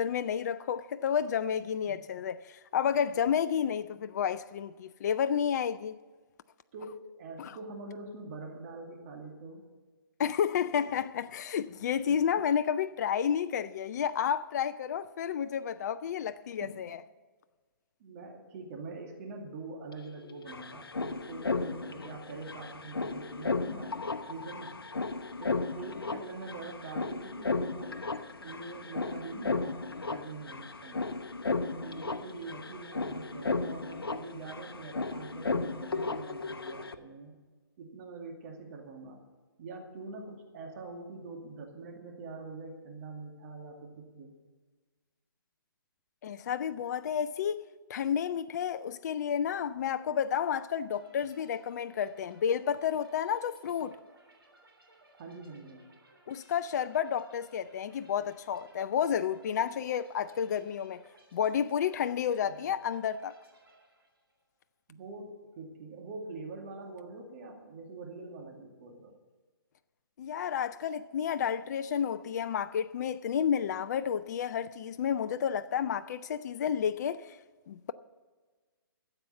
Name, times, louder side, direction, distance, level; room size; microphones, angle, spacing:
voice 1, 0.0-5.9 7.4-7.6 10.2-17.0 46.2-47.6 47.9-54.0 56.3-61.0 61.3-63.3 70.2-77.4 77.7-77.9, left 8 dB, 45° left, 0.5 m, -31 dB
voice 2, 6.7-9.6 12.1-12.2 16.6-16.8 18.0-23.9 24.3-24.7 25.4-28.0 28.4-31.1 31.7-37.3 37.8-39.2 39.6-44.3 55.2-55.9 62.3-62.6 64.9-69.2, right 3 dB, 40° right, 2.2 m, -44 dB
sound 1, 19.9-20.0 20.2-36.9, left 3 dB, 80° left, 0.8 m, -35 dB
sound 2, 50.9-64.5, right 1 dB, 85° right, 3.6 m, -61 dB
13.5 x 7.9 x 7.0 m
figure-of-eight pair, 135°, 12 cm